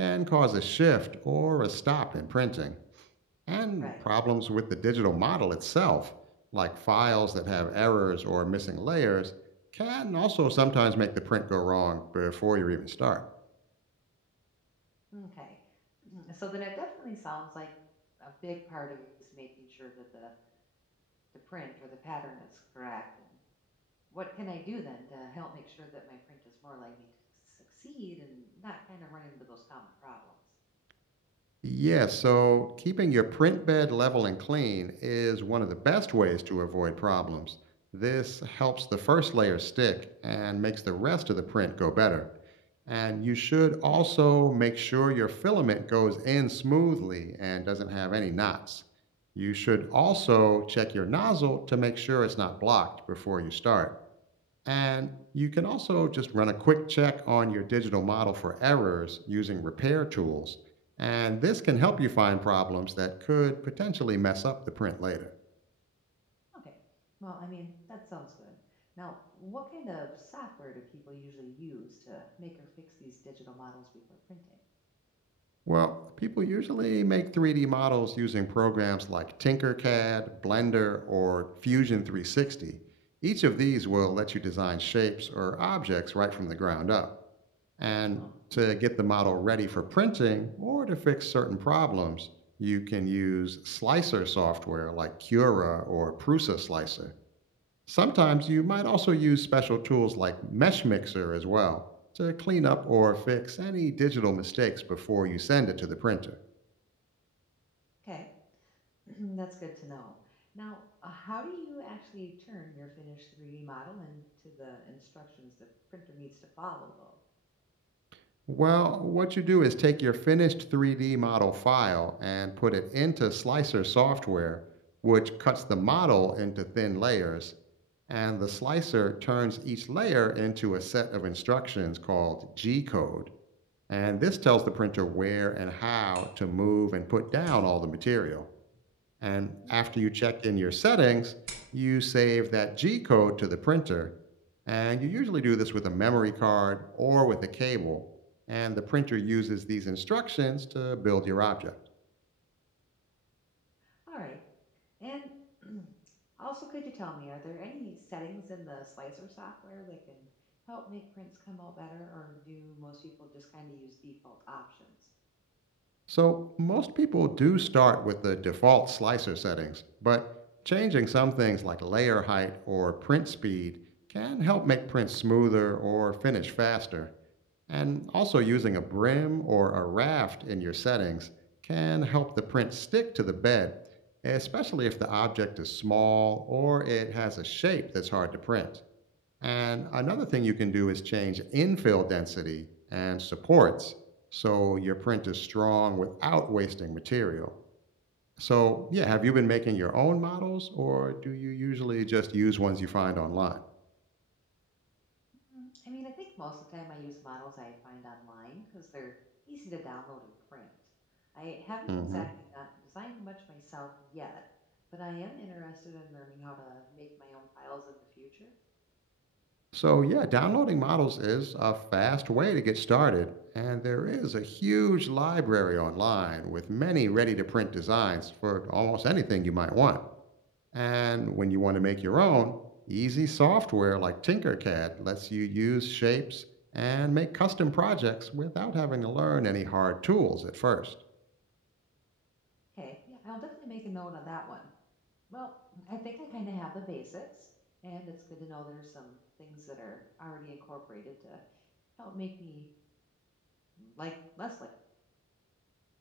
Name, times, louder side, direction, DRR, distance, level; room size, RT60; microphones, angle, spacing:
voice 1, 0.0-2.8 3.5-6.1 6.5-9.3 9.7-13.2 31.6-37.5 37.9-40.0 40.2-42.2 42.9-48.8 49.4-53.9 54.7-60.4 61.0-65.3 75.7-75.9 76.2-82.8 83.2-87.1 87.8-88.2 88.5-92.3 92.6-97.1 97.9-101.8 102.2-106.3 118.5-124.6 125.0-127.5 128.1-133.2 133.9-138.4 139.2-141.3 141.7-144.1 144.7-148.0 148.5-151.7 166.1-170.2 170.7-173.7 174.1-177.1 177.7-181.3 181.7-183.7 184.2-188.7 189.4-192.6 192.9-193.9 194.3-197.5 198.4-203.6 211.9-212.2 219.7-223.3 223.5-230.0 230.7-232.5 232.9-236.4 236.7-240.9, right 6 dB, 55° right, 15 dB, 0.4 m, -27 dB
voice 2, 3.7-4.1 15.1-17.7 18.2-20.3 21.5-23.4 24.1-27.1 27.5-30.3 43.9-44.1 66.5-66.7 67.2-72.7 73.0-74.6 84.0-84.1 88.1-88.6 108.0-108.3 108.6-108.8 109.1-117.1 139.6-140.0 145.0-145.2 153.8-154.4 155.0-155.3 155.6-155.9 156.4-160.3 160.7-165.1 178.6-178.7 205.5-209.1 209.5-210.7 211.3-214.4 214.9-218.5 242.7-244.7 245.3-247.5 247.8-251.7 252.0-252.7 253.8-254.7, left 1 dB, 10° left, -1 dB, 0.7 m, -46 dB
sound 1, 135.8-143.4, right 3 dB, 70° right, 3.0 m, -53 dB
13.0 x 8.2 x 2.5 m, 0.83 s
head